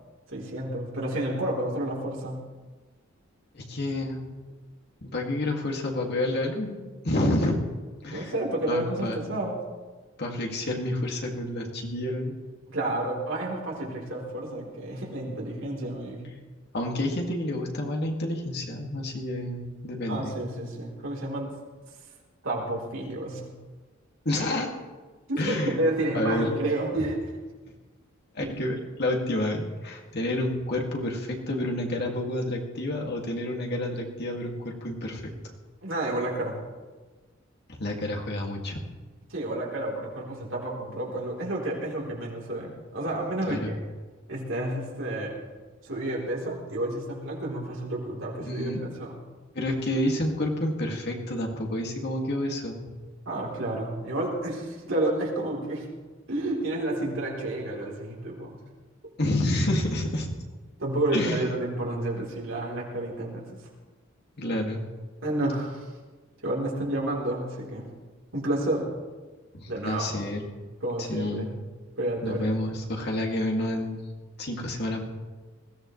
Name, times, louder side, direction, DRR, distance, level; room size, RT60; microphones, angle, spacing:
voice 1, 0.3-2.4 8.1-9.6 12.7-16.3 20.1-21.5 22.4-23.4 25.3-27.3 28.4-28.5 35.8-36.5 39.3-43.8 44.3-45.5 45.8-48.7 49.0-49.2 53.3-55.8 56.3-58.6 60.8-63.5 65.2-65.9 66.4-67.8 68.3-68.9 69.7-70.1 70.8-71.5 72.0-72.5, right 1 dB, 75° right, -3 dB, 3.7 m, -30 dB
voice 2, 3.5-4.2 5.0-6.8 7.0-7.6 8.0-8.3 8.7-9.3 10.2-12.3 16.7-20.4 24.3-24.7 25.4-25.8 26.1-26.6 28.3-35.3 37.8-38.8 43.5-43.7 46.5-46.6 48.4-48.8 49.5-52.8 59.2-60.3 61.1-61.4 64.4-64.8 69.5-70.5 71.0-71.5 72.2-74.0 74.4-75.0, left 1 dB, 55° left, 0 dB, 2.2 m, -29 dB
21.0 x 15.0 x 3.2 m, 1.3 s
head